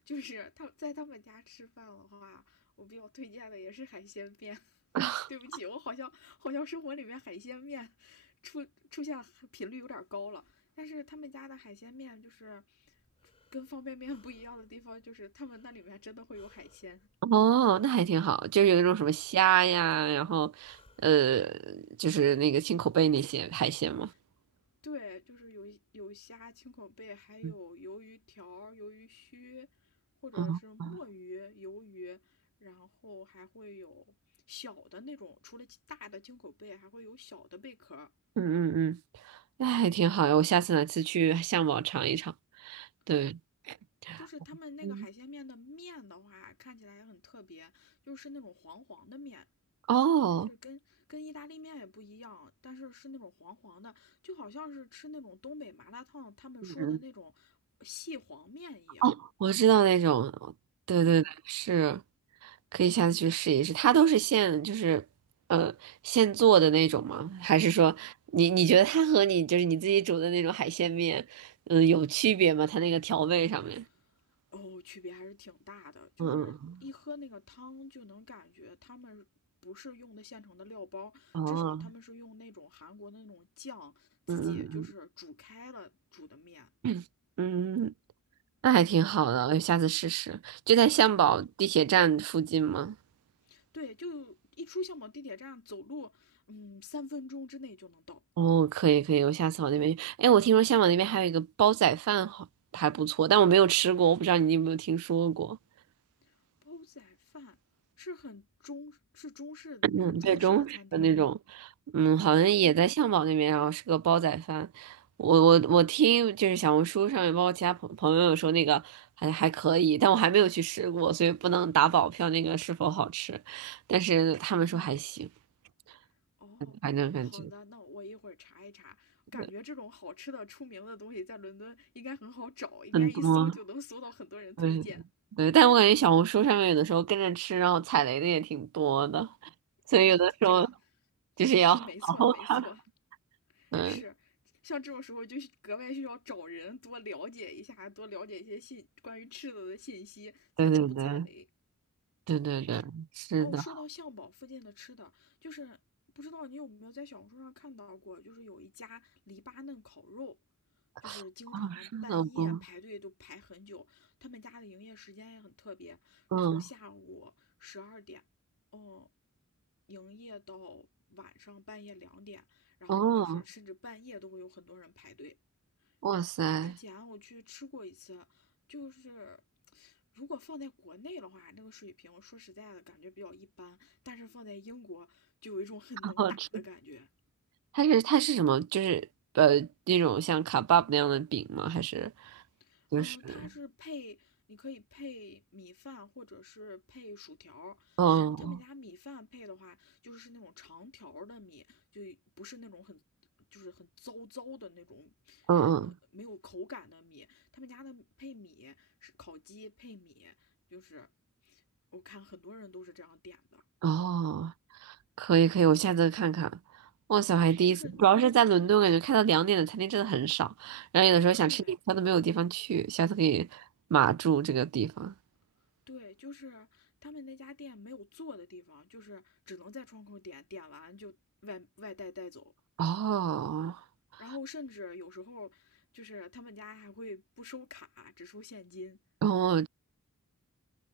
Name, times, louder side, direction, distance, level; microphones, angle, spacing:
voice 1, 0.0-4.7 5.3-12.9 13.5-17.1 24.8-29.7 30.2-32.2 32.6-34.1 34.5-38.1 44.2-49.5 50.3-57.5 57.8-59.1 61.0-61.3 74.5-79.3 79.6-86.7 93.5-98.2 106.6-107.6 108.0-111.2 112.5-112.9 126.4-126.7 127.2-135.0 140.0-140.2 140.4-140.7 141.8-142.8 143.5-144.2 144.6-151.5 152.7-152.8 153.4-155.8 156.2-160.4 161.0-168.2 168.7-169.1 169.9-175.4 176.6-179.4 179.7-187.1 192.7-203.0 203.5-210.3 210.7-211.1 211.5-211.6 211.9-213.6 217.7-218.1 221.4-221.7 225.9-231.2 231.4-232.5 234.2-239.0, left 3 dB, 85° left, 2.9 m, -46 dB
voice 2, 4.9-5.3 17.2-20.8 21.0-24.1 27.4-27.5 30.4-31.0 38.4-39.0 39.6-42.3 42.6-43.4 43.7-43.8 44.1-44.2 44.8-45.1 49.9-50.5 56.6-57.0 59.0-59.2 59.4-60.5 60.9-62.0 62.7-65.0 65.5-73.8 76.2-76.5 81.3-81.9 84.3-84.9 86.8-87.0 87.4-87.9 88.6-93.0 98.4-102.5 102.7-105.6 109.8-125.3 126.8-127.5 129.3-129.4 132.9-133.5 134.6-134.9 135.4-139.3 139.9-140.7 141.4-142.6 143.7-144.0 150.6-151.3 152.3-153.6 161.0-161.2 161.5-162.6 166.3-166.6 172.9-173.4 176.0-176.8 186.0-186.3 187.7-189.1 189.3-192.1 192.9-193.4 198.0-198.6 205.5-205.9 213.8-214.5 214.9-216.6 217.1-223.6 223.9-225.1 232.8-233.8 239.2-239.7, right 9 dB, 80° right, 0.3 m, -25 dB
Breathing, 12.9-21.2, left 3 dB, 25° left, 7.1 m, -66 dB
head